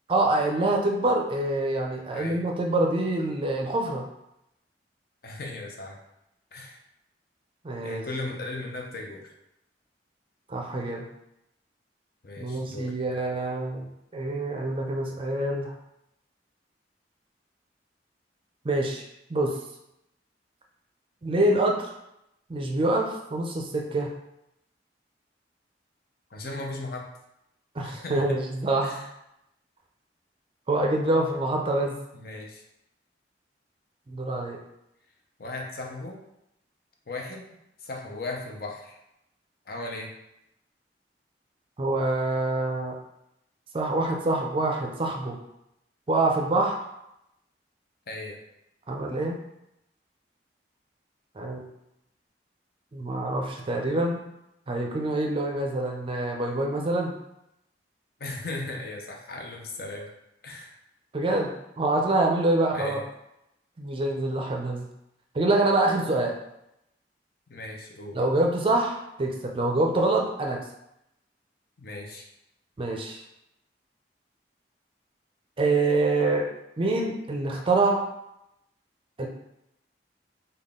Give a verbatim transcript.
اه اقلها تكبر، آه يعني اقل ما ايوه. تكبر دي ال- الحفرة. ايوه صح. يعني كل ما ماشي. تقلل منها بتكبر. صح كده. ماشي ماشي. دورك. آه، ايه اقول لك انا سؤال. ماشي بص. ليه القطر مش بيقف في نص السكة؟ عشان ما فيش محطة. ماشي صح. هو اكيد بيقف في المحطة بس. ماشي. دور عليك. واحد صاحبه واحد صاحبه وقع في البحر، عمل ايه؟ هو صح، واحد صاحب واحد صاحبه وقع في البحر. ايوه. عمل ايه؟ آه، ما اعرفش تقريبا. هيكونوا ايه اللي هو مثلا، آه، باي باي مثلا. ايوه صح، قال له بالسلامة. بجد ما هو هتلاقي هيعمل له ايه بقى خلاص. ايوه. مش هينزل يضحي بنفسه. هجيب لك انا بقى اخر سؤال. ماشي قول. لو جاوبت صح تكسب، لو جاوبت غلط انا اكسب. ماشي. ماشي. آه مين اللي اخترع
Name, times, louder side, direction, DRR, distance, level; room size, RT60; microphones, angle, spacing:
voice 1, 0.1-4.1 7.6-8.0 10.5-11.1 12.4-15.8 18.6-19.6 21.2-21.9 22.5-24.1 27.7-29.0 30.7-32.0 34.1-34.6 41.8-43.0 43.7-45.4 46.1-46.8 48.9-49.4 51.4-51.7 52.9-54.2 54.7-57.1 61.1-63.0 63.8-64.9 65.3-66.4 68.1-70.6 72.8-73.2 75.6-76.5 76.8-78.0 79.2-79.3, right 2 dB, 30° right, 1 dB, 0.4 m, -26 dB
voice 2, 5.2-6.0 6.5-6.8 7.8-9.3 12.2-12.9 26.3-27.1 27.8-28.4 28.8-29.1 32.1-32.6 35.4-36.2 37.1-37.4 37.8-39.0 39.7-40.1 48.1-48.4 58.2-60.1 60.4-60.7 62.7-63.0 67.5-68.2 71.8-72.2, left 2 dB, 60° left, 1 dB, 0.6 m, -37 dB
3.6 x 2.3 x 3.6 m, 0.83 s
head